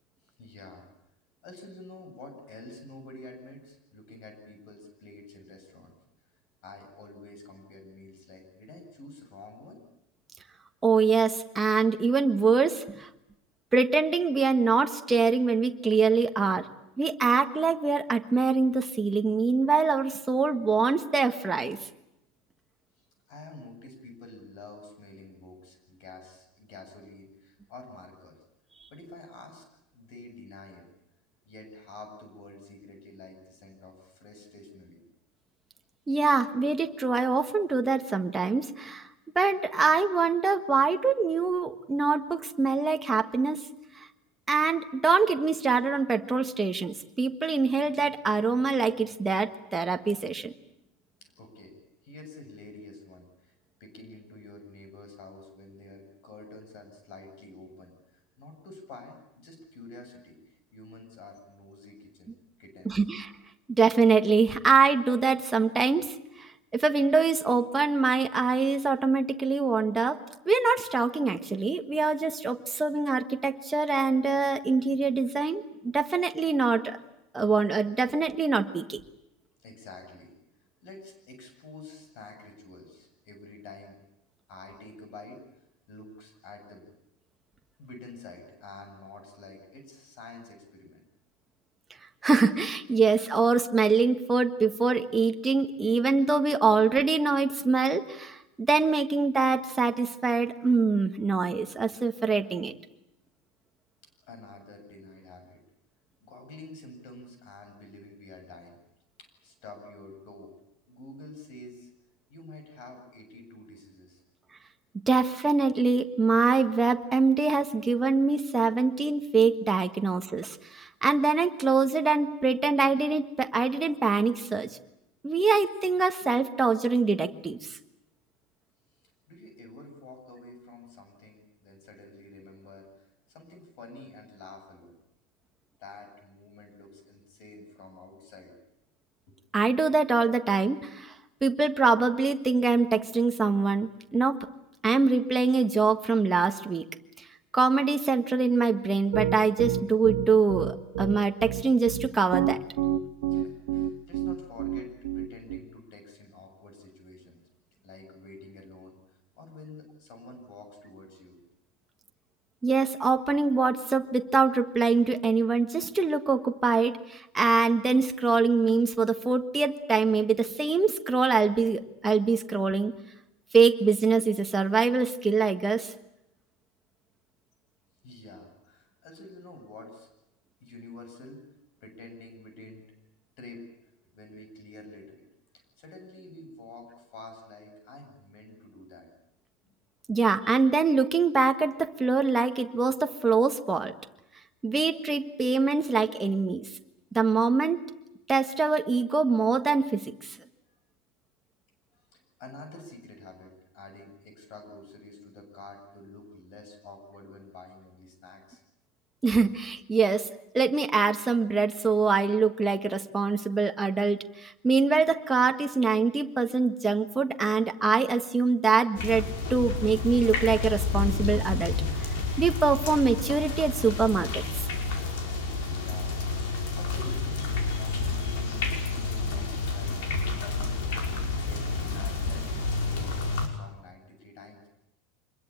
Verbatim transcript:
Yeah. Also, you know what else nobody admits? Looking at people's plates in restaurants. I always compare meals like, did I choose wrong one? Oh, yes, and even worse, pretending we are not staring when we clearly are. We act like we are admiring the ceiling, meanwhile, our soul wants their fries. I have noticed people love smelling books, gas, gasoline, or markers. But if I ask, they deny it. Yet half the world secretly likes the scent of fresh stationery. Yeah, very true. I often do that sometimes. But I wonder, why do new notebooks smell like happiness? And don't get me started on petrol stations. People inhale that aroma like it's their therapy session. Okay, here's a hilarious one. Picking into your neighbor's house when their curtains are slightly open. Not to spy, just curiosity. Humans are nosy kitchen kittens. Definitely. I do that sometimes. If a window is open, my eyes automatically wander. We are not stalking actually. We are just observing architecture and uh, interior design. Definitely not uh, want, uh, definitely not peaky. Exactly. Let's expose snack rituals. Every time I take a bite, looks at the bitten side and nods like it's science experiment. Yes, or smelling food before eating, even though we already know it smell, then making that satisfied mm, noise, as if rating it. Another denied habit. Goggling symptoms and believing we are dying. Stub your toe. Google says you might have eighty-two diseases. Definitely, my WebMD has given me seventeen fake diagnoses. And then I close it and pretend I didn't I didn't panic search. We I think are self-torturing detectives. Do you ever walk away from something, then suddenly remember something funny and laugh alone? That moment looks insane from outside. I do that all the time. People probably think I'm texting someone. Nope, I am replaying a joke from last week. Comedy central in my brain, but I just do it to uh, my texting just to cover that. Let's not forget pretending to text in awkward situations, like waiting alone or when someone walks towards you. Yes, opening WhatsApp without replying to anyone just to look occupied and then scrolling memes for the fortieth time, maybe the same scroll I'll be I'll be scrolling. Fake business is a survival skill, I guess. Yeah. Also, you know what's universal? Pretending we didn't trip when we clearly tripped. Suddenly, we walk fast like I meant to do that. Yeah, and then looking back at the floor like it was the floor's fault. We treat payments like enemies. The moment test our ego more than physics. Another secret habit adding extra groceries to the cart to look less awkward when buying only snacks. Yes, let me add some bread so I look like a responsible adult. Meanwhile, the cart is ninety percent junk food, and I assume that bread to make me look like a responsible adult. We perform maturity at supermarkets. Yeah, absolutely. Honestly, maturity is not carrying two boxes of chips, getting mad that you ate the wrong ninety-three times.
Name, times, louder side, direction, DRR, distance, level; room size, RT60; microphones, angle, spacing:
voice 1, 0.4-0.9 1.4-5.9 6.6-9.8 23.3-28.4 28.9-29.6 29.9-30.8 31.5-35.0 51.2-51.8 52.0-53.5 53.8-62.3 62.6-62.9 79.6-80.3 80.8-84.0 84.5-86.9 87.8-91.0 104.2-105.6 106.2-108.8 109.2-110.5 110.9-111.9 112.3-114.2 129.3-132.9 133.3-135.0 135.8-138.5 139.3-139.4 153.3-157.4 157.8-159.0 159.4-161.4 178.0-180.1 180.6-181.4 181.8-182.8 183.4-185.3 185.8-189.1 189.6-189.7 201.9-208.6 225.5-234.7, left 2 dB, 50° left, 6 dB, 8.0 m, -48 dB
voice 2, 10.8-13.1 13.7-16.7 17.0-21.8 36.1-39.1 39.3-43.6 43.9-44.1 44.5-50.5 62.8-63.3 63.8-70.2 70.4-77.0 77.3-79.0 92.2-102.7 115.1-124.7 125.2-127.8 139.5-141.1 141.4-144.4 144.8-146.8 147.5-152.6 162.6-172.9 173.5-175.9 190.1-193.9 194.6-196.7 197.1-197.8 198.3-200.3 209.2-210.3 210.5-221.7 222.4-224.6, right 4 dB, 10° right, 5 dB, 1.5 m, -24 dB
Piano, 149.1-155.6, right 12 dB, 90° right, 1.7 m, -28 dB
sound 1, 219.0-233.5, left 3 dB, 85° left, 5.9 m, -30 dB
26.0 x 22.0 x 8.8 m, 0.85 s
supercardioid pair, 175°, 0 cm